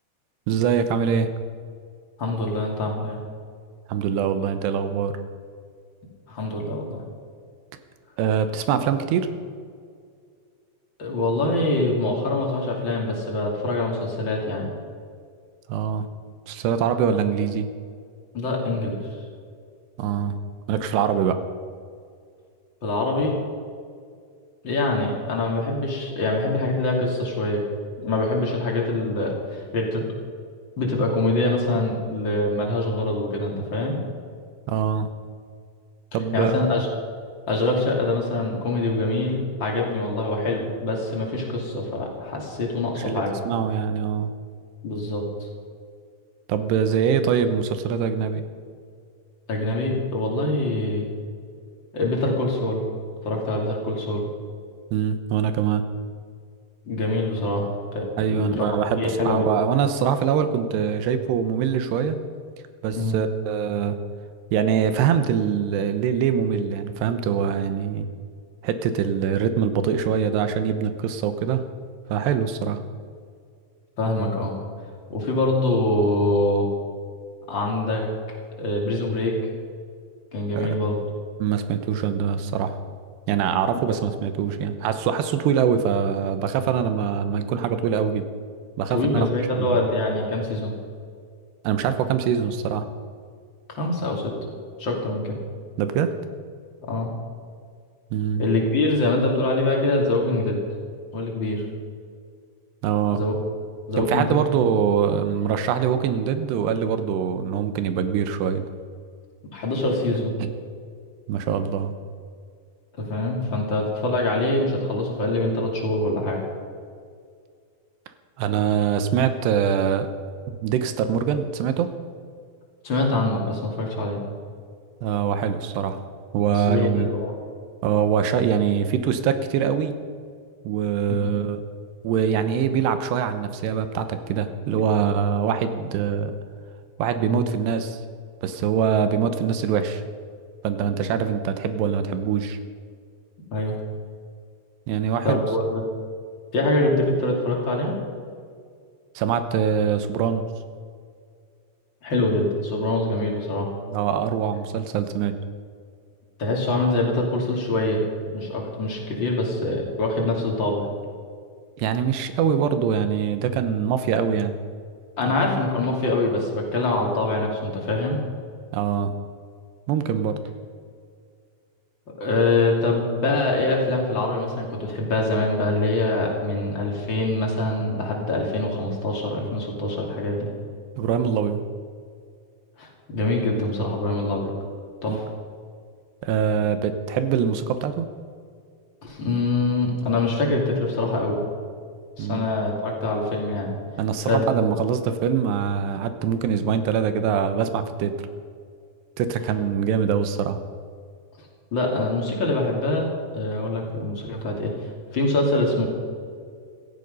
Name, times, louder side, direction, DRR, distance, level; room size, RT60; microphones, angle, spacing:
voice 1, 0.5-1.3 3.9-5.1 8.2-9.3 15.7-16.1 16.5-17.7 20.0-20.3 20.7-21.4 34.7-35.1 36.1-36.6 43.1-44.3 46.5-48.4 54.9-55.9 58.2-62.2 62.8-64.0 64.5-68.1 68.6-71.6 72.1-72.8 80.5-80.8 81.4-82.8 83.3-88.3 88.8-89.3 89.6-89.9 91.6-92.9 95.8-96.1 98.1-98.4 102.8-103.2 104.0-108.7 110.4-110.5 111.3-111.9 118.4-120.1 120.5-121.9 125.0-126.0 126.3-127.1 127.8-130.0 130.6-131.6 132.0-136.4 137.0-138.0 138.4-140.0 140.6-142.6 144.9-145.4 149.2-150.4 153.9-155.3 161.8-164.5 165.3-165.4 168.7-169.1 169.9-170.4 181.0-181.6 185.1-185.2 186.2-188.1 192.2-192.5 194.0-198.2 199.2-200.6, right 8 dB, 90° right, 9 dB, 3.1 m, -23 dB
voice 2, 2.2-3.2 6.3-7.0 11.0-14.7 18.3-19.0 22.8-23.3 24.6-27.6 28.0-30.0 30.8-34.0 36.3-36.9 37.5-43.3 44.8-45.2 49.5-51.1 51.9-52.8 53.2-54.2 56.9-58.7 59.0-59.5 62.9-63.3 74.0-74.6 75.1-76.7 77.5-78.1 78.6-79.4 80.3-81.0 83.7-83.8 88.9-90.7 93.7-94.3 94.8-95.4 96.8-97.1 98.4-100.6 101.1-101.6 103.1-103.3 103.9-104.4 109.5-110.3 113.0-116.4 122.8-124.2 126.5-127.3 131.1-131.3 137.3-137.5 143.5-143.7 145.2-145.9 146.5-147.9 152.0-153.7 156.4-158.0 158.3-160.9 165.2-168.2 172.2-180.5 182.8-184.5 185.0-185.2 189.0-191.4 192.2-193.7 194.3-194.5 201.7-203.1 203.3-204.7 205.1-205.9, left 2 dB, 30° left, -1 dB, 2.9 m, -24 dB
16.0 x 15.0 x 5.4 m, 2.1 s
omnidirectional pair, 4.8 m